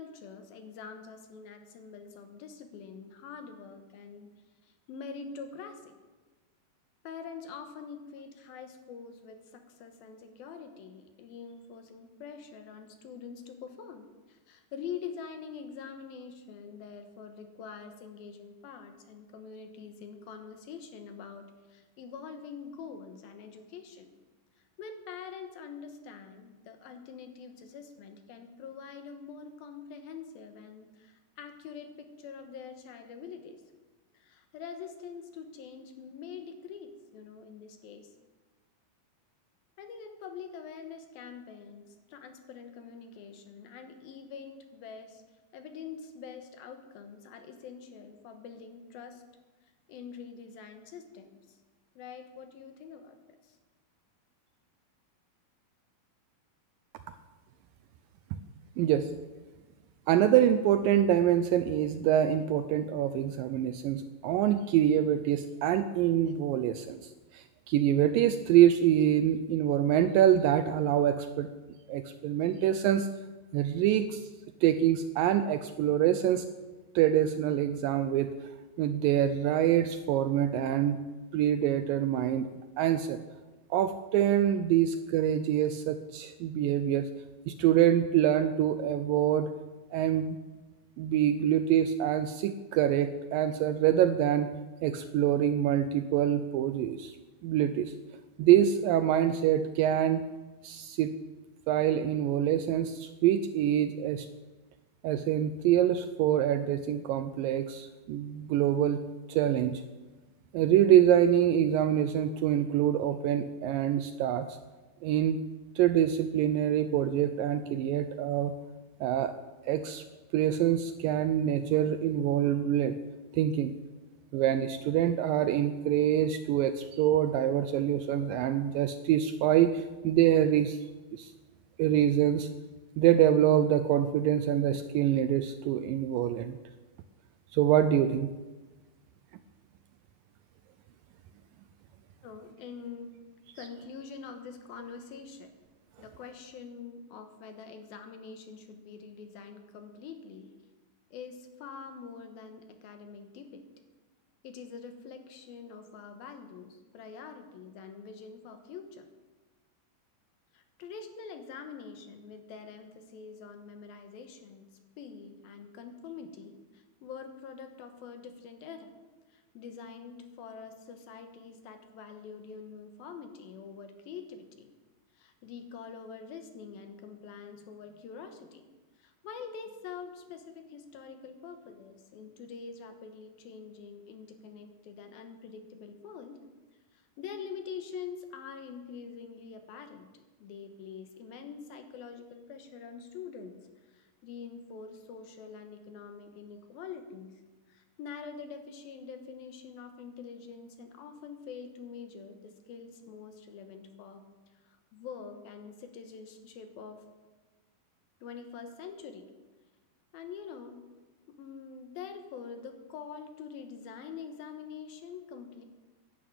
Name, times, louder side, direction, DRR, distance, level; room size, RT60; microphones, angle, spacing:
voice 1, 0.0-4.3 4.6-5.9 7.0-24.1 24.8-33.6 34.1-38.1 39.8-45.2 45.5-49.2 49.9-51.6 52.0-53.2 53.4-53.6 142.2-145.5 146.0-150.5 151.1-153.8 154.4-159.1 160.5-164.7 165.0-168.9 169.3-174.7 175.1-178.6 179.0-186.4 186.9-190.1 190.4-193.6 193.9-197.3 197.7-204.2 204.6-207.0 208.2-209.2 210.1-210.8 211.3-215.7, left 6 dB, 75° left, 7 dB, 3.0 m, -45 dB
voice 2, 58.8-59.1 60.1-71.5 71.9-73.1 73.5-74.2 74.6-76.4 77.0-78.3 78.8-81.0 81.3-82.5 82.8-83.2 83.7-87.1 87.5-89.5 89.9-90.4 91.0-94.5 94.8-97.1 97.4-97.9 98.4-100.2 100.6-101.1 101.7-104.3 105.0-109.0 109.3-109.8 110.5-114.6 115.0-115.4 115.8-118.5 119.0-119.3 119.6-120.0 120.3-123.0 123.3-123.7 124.3-130.8 131.1-131.3 131.8-132.5 133.0-136.6 137.5-138.3, right 11 dB, 80° right, 10 dB, 2.0 m, -25 dB
11.5 x 11.0 x 8.7 m, 1.2 s
omnidirectional pair, 4.5 m